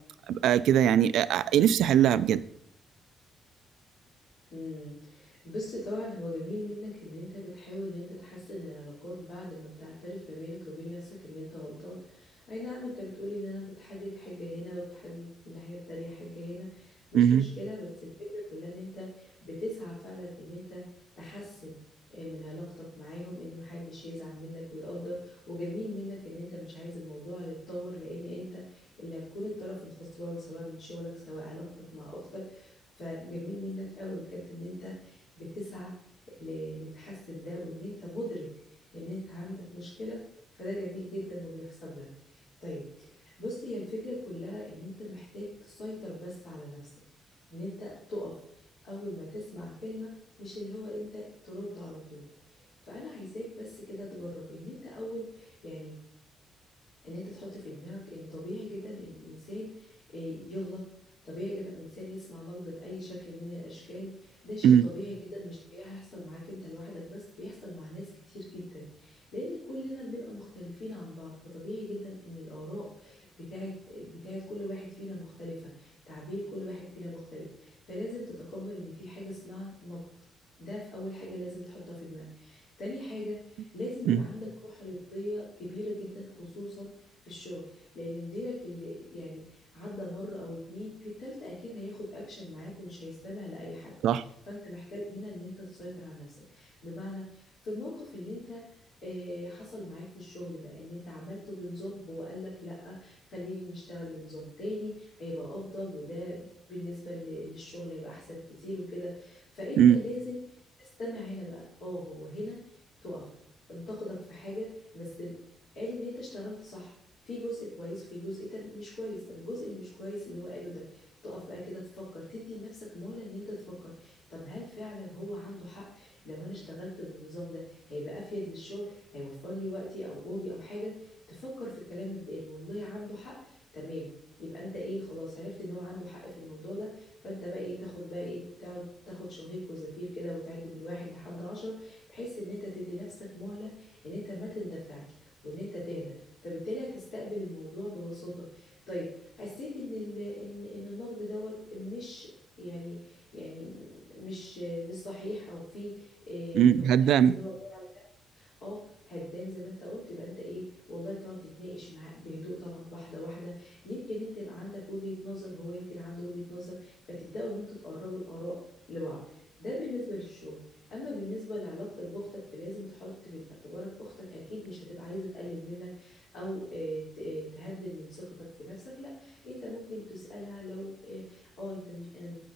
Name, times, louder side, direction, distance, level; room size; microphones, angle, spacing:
voice 1, 0.3-2.4 17.1-17.5 64.6-64.8 84.1-84.2 94.0-94.2 109.8-110.0 156.5-157.3, right 9 dB, 80° right, 0.3 m, -21 dB
voice 2, 4.5-21.8 22.1-35.9 36.4-38.4 38.9-40.2 40.5-46.8 47.5-50.1 50.4-55.9 57.0-60.8 61.2-80.0 80.6-86.9 87.2-96.3 96.5-113.2 113.7-115.3 115.7-116.9 117.2-134.1 134.4-146.1 146.4-152.3 152.6-157.9 158.3-168.5 168.9-170.6 170.9-182.3, left 1 dB, 75° left, 3.3 m, -40 dB
9.2 x 8.4 x 2.7 m
cardioid pair, 90°, 0 cm